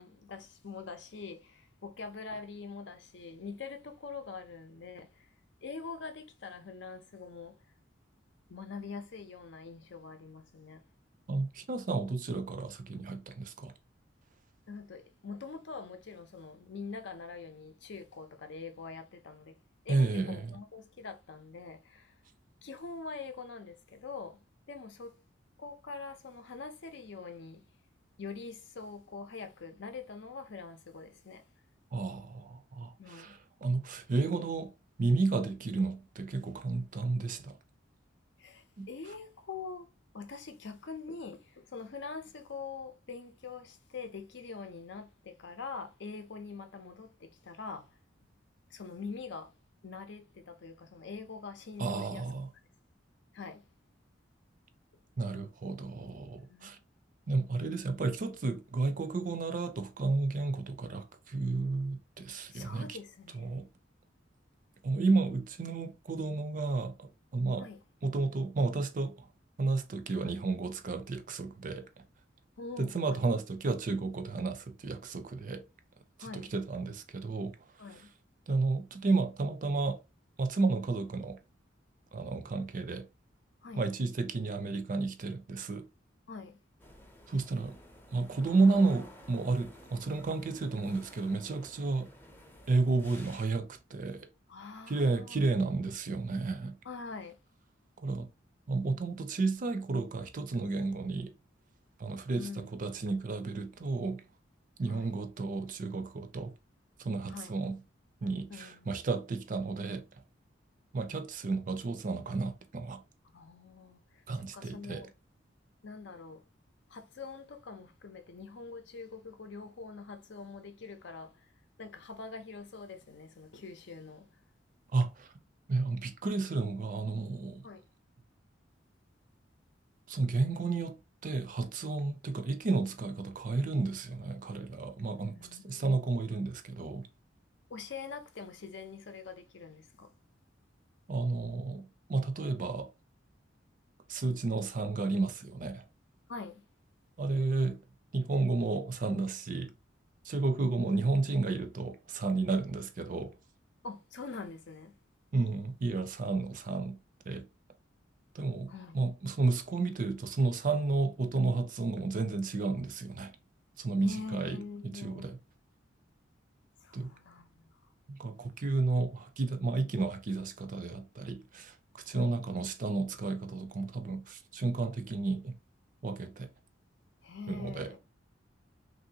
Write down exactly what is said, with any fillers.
だしもだしボキャブラリーもだし似てるところがあるんで、英語ができたらフランス語も学びやすいような印象がありますね。あ、ひなさんはどちらから先に入ったんですか？あと、もともとはもちろんそのみんなが習うように中高とかで英語はやってたので、え英語結構もともえ、と好きだったんで、基本は英語なんですけど、でもそこからその話せるようにより一層こう早くなれたのはフランス語ですね。ああ、うん。あの、英語の耳ができるのって結構簡単でした。英語、私逆にそのフランス語を勉強してできるようになってから英語にまた戻ってきたら、その耳が慣れてたというか、その英語が浸透しやすかったです。はい。なるほど。でもあれですね、やっぱり一つ外国語を習うと他の言語とか楽ですよね、きっそうですと。ね。あの今、うちの子供が、あまあ、はい。もともと、まあ、私と話すときは日本語を使うっていう約束で、で、おー、妻とはい。話すときは中国語で話すっていう約束でずっと来はい。てたんですけど、はい。で、あの、ちょっと今、たまたま、まあ、妻の家族の、あの関係で、まあ、はい。一時的にアメリカに来てるんです。はい。そしたら、まあ、子供なのもある、まあ、それも関係すると思うんですけど、めちゃくちゃ英語を覚えるの早くて、綺麗、綺麗なんですよね。ああ、はい。これは、まあ、もともと小さい頃から一つの言語にあの触れてたうん。子たちに比べると、日はい。本語と中国語とそのはい。発音に、うん。まあ、浸ってきたので、まあ、キャッチするのが上手なのかなっていうのはああ、感じそっか、ていて。その、なんだろう。発音とかも含めて日本語、中国語両方の発音もできるから、なんか幅が広そうですね、その九州の。あ、ね、あのびっくりするのが、あの、はい。その言語によって発音っていうか息の使い方変えるんですよね、彼ら。まあ、あの、下の子もいるんですけど、教えなくても自然にそれができるんですか？あの、まあ、例えば数値のさんがありますよね。はい。あれ、日本語もさんだし、中国語も日本人がいるとさんになるんですけど、あ、そうなんですね。うん、いやさんのさんって、でも、はい。まあ、その息子を見てると、そのさんの音の発音がもう全然違うんですよね。そのへ短い一語で。え、そで、うなんだ。なんか呼吸の吐きだ、まあ、息の吐き出し方であったり、口の中の舌の使い方とかも多分瞬間的に分けてへるので、え、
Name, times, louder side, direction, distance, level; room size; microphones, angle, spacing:
voice 1, 0.0-5.3 5.6-7.6 8.5-10.8 14.7-19.6 19.8-22.1 22.6-24.4 24.7-25.2 25.6-27.7 28.2-31.4 33.0-33.4 38.4-39.9 40.1-47.9 48.7-49.5 49.8-52.2 53.3-53.7 56.5-56.8 62.5-63.5 67.6-67.8 72.6-73.3 76.2-76.5 77.8-78.1 83.6-83.8 86.3-86.6 94.5-95.5 96.8-97.4 102.3-103.1 104.9-105.2 107.3-107.5 108.5-108.9 113.3-114.2 114.5-115.1 115.8-116.4 116.9-121.5 121.8-124.3 127.6-127.9 135.1-135.9 137.7-140.1 146.3-146.7 153.8-155.0 158.7-159.0 164.0-165.3 166.8-167.8 172.1-172.4 177.2-178.0, left 4 dB, 65° left, 0.6 m, -44 dB
voice 2, 11.3-13.7 19.9-20.6 31.9-34.7 35.0-37.5 38.8-38.9 51.8-52.5 55.2-56.8 57.3-63.0 63.3-63.7 64.8-67.7 68.0-69.3 69.6-72.0 72.8-75.7 76.2-77.6 78.5-80.0 80.4-81.4 82.1-83.1 83.8-85.9 87.3-87.8 88.1-92.1 92.7-94.3 94.9-96.8 98.0-98.3 98.7-101.3 102.0-104.2 104.8-106.5 107.0-107.8 108.2-110.1 110.9-113.0 114.3-115.1 124.9-125.3 125.7-127.6 130.1-137.1 141.1-142.9 144.1-145.8 147.2-147.8 148.1-149.7 150.2-153.4 155.3-157.0 157.3-157.5 158.3-163.3 163.8-165.4 166.9-167.1 168.1-175.5 176.0-176.5 177.5-178.0, right 3 dB, 45° right, 0.5 m, -32 dB
sound 1, 86.8-93.5, left 1 dB, 10° left, 0.6 m, -53 dB
3.2 x 2.6 x 2.7 m
head